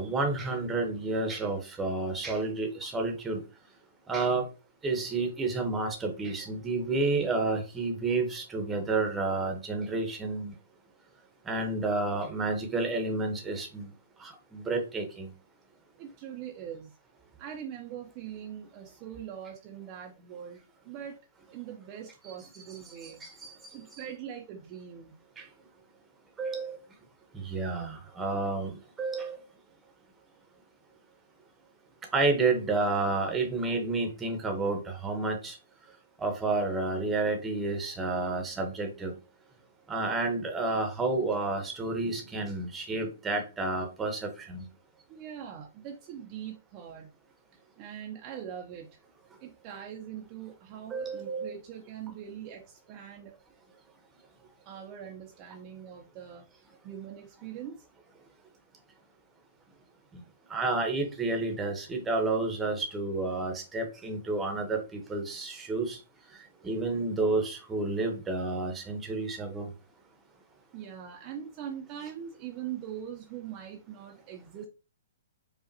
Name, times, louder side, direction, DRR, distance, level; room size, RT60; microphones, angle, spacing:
voice 1, 0.0-3.4 4.1-4.4 4.8-10.5 11.5-13.9 14.2-15.3 23.2-23.3 26.4-26.8 27.3-29.4 32.1-35.5 36.2-39.1 39.9-44.7 50.9-51.3 60.1-60.2 60.5-66.0 66.6-69.7, right 3 dB, 15° right, 4 dB, 1.0 m, -30 dB
voice 2, 16.0-16.9 17.4-21.2 21.5-23.2 23.7-25.1 45.1-47.1 47.5-49.0 49.4-53.4 54.7-56.4 56.8-57.8 70.7-74.7, right 9 dB, 35° right, 1 dB, 0.7 m, -42 dB
4.8 x 2.5 x 2.7 m, 0.31 s
hypercardioid pair, 125°, 0 cm